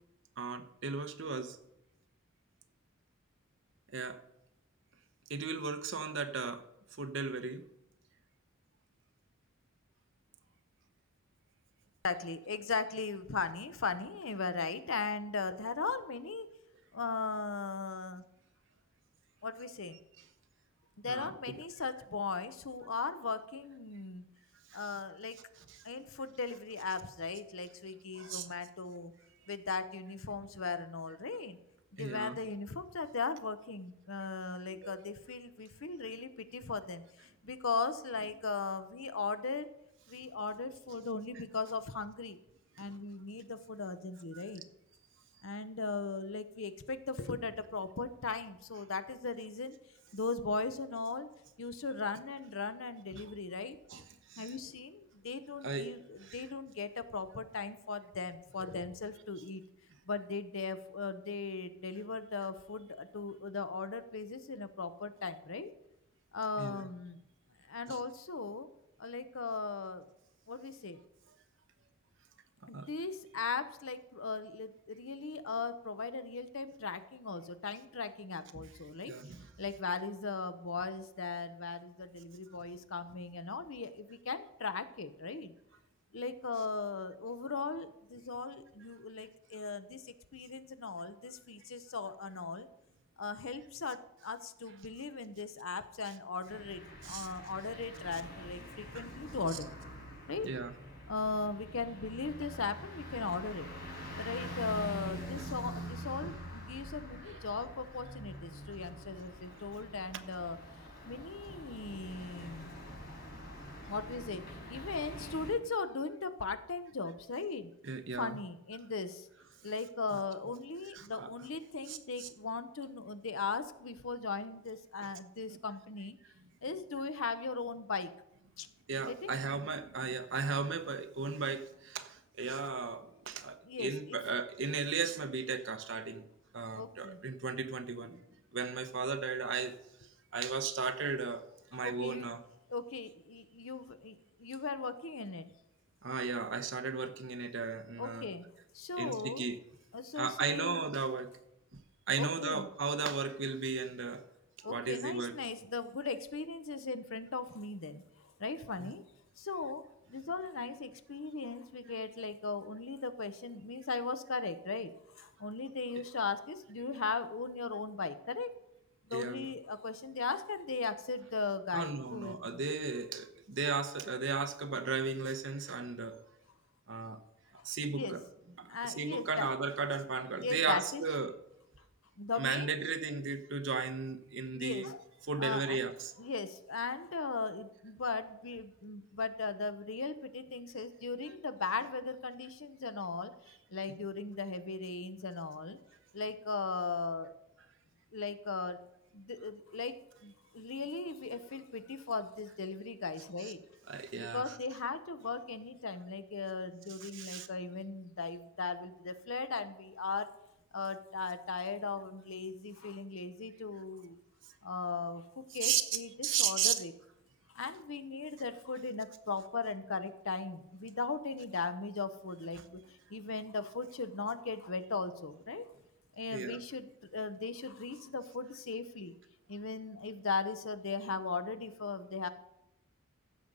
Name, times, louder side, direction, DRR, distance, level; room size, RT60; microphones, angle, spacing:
voice 1, 0.4-1.6 3.9-4.2 5.3-6.6 7.0-7.6 21.0-21.3 24.7-24.8 25.7-25.8 28.1-28.5 32.0-32.4 34.7-35.0 44.3-44.4 53.1-53.3 53.9-54.0 54.3-54.5 55.6-55.9 56.2-56.4 66.6-66.9 67.9-68.0 72.7-72.9 79.1-79.5 97.0-97.3 98.9-99.0 100.4-100.7 106.2-106.4 107.2-107.4 112.2-112.3 117.8-118.4 120.1-120.2 120.9-121.3 121.9-122.3 125.0-125.1 126.4-126.5 128.9-136.3 136.5-138.2 138.5-139.8 140.3-141.4 141.7-142.4 146.0-148.3 149.0-149.6 150.2-151.3 152.1-154.2 154.6-155.3 158.8-158.9 169.1-169.5 171.7-176.2 176.9-177.2 177.6-178.2 178.6-181.3 182.4-184.9 185.3-186.1 203.4-203.5 203.9-204.5 207.0-207.5 215.6-216.8 226.3-226.6, right 5 dB, 65° right, 9 dB, 1.0 m, -36 dB
voice 2, 12.0-16.5 16.9-18.2 19.4-20.0 21.0-24.2 24.7-25.4 25.8-29.1 29.5-31.6 31.9-37.0 37.4-39.7 40.1-42.4 42.8-44.6 45.4-49.8 50.1-51.3 51.6-53.8 54.4-59.6 60.1-65.7 66.3-67.2 67.7-68.7 69.0-70.0 70.5-71.0 72.7-79.1 79.6-85.5 86.1-92.7 93.2-99.7 100.3-100.5 101.1-103.7 104.2-110.6 111.1-112.7 113.9-114.4 114.7-117.7 118.2-119.3 119.6-126.2 126.6-128.1 128.6-128.7 129.1-129.3 133.6-134.2 136.7-137.2 141.7-142.3 142.7-145.5 148.0-148.5 148.7-149.5 149.9-150.8 152.2-152.7 154.6-159.0 159.4-159.8 160.1-168.5 169.1-172.6 177.5-178.1 178.7-179.5 180.4-181.0 182.2-183.0 184.5-185.0 185.4-185.9 186.2-193.3 193.7-195.8 196.1-197.3 198.1-198.8 199.1-200.0 200.2-203.6 204.1-210.3 210.7-214.2 214.6-216.9 217.5-222.8 223.1-225.7 226.2-229.1 229.5-232.3, left 4 dB, 85° left, 12 dB, 0.8 m, -38 dB
sound 1, 96.5-115.5, equal, 50° left, 4.4 m, -46 dB
15.0 x 6.4 x 5.4 m, 0.83 s
head